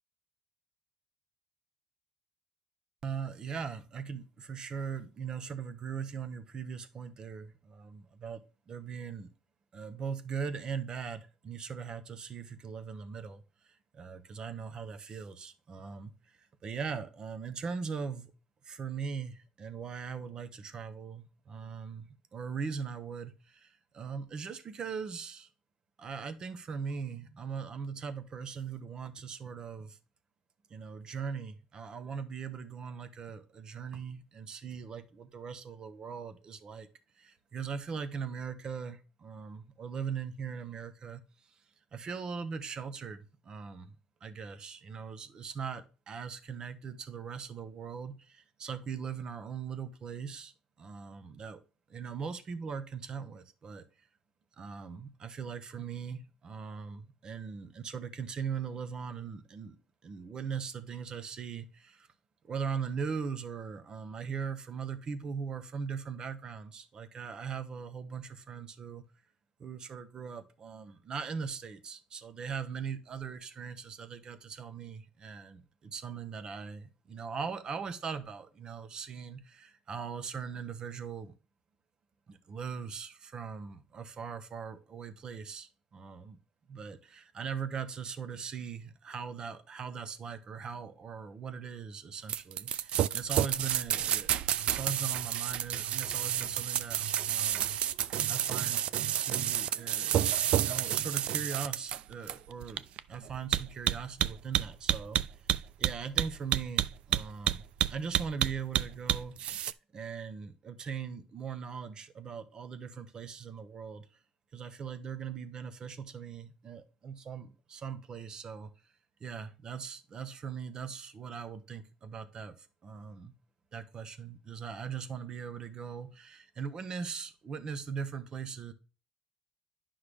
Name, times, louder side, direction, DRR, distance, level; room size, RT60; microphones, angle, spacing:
voice 1, 3.0-8.4 8.7-9.3 9.7-18.3 18.6-25.5 26.0-30.0 30.7-36.9 37.2-41.6 41.9-43.9 44.2-51.6 51.9-53.9 54.6-59.8 60.0-62.1 62.4-69.0 69.6-81.3 82.3-86.4 86.7-94.3 94.7-97.7 98.3-98.8 99.2-100.1 100.6-105.2 105.5-109.6 109.9-114.1 114.5-118.7 119.2-123.3 123.7-128.7, right 6 dB, 40° right, 12 dB, 1.0 m, -40 dB
sound 1, 92.3-109.7, right 11 dB, 65° right, 0.4 m, -30 dB
9.9 x 5.7 x 3.4 m, 0.34 s
cardioid pair, 100°, 2 cm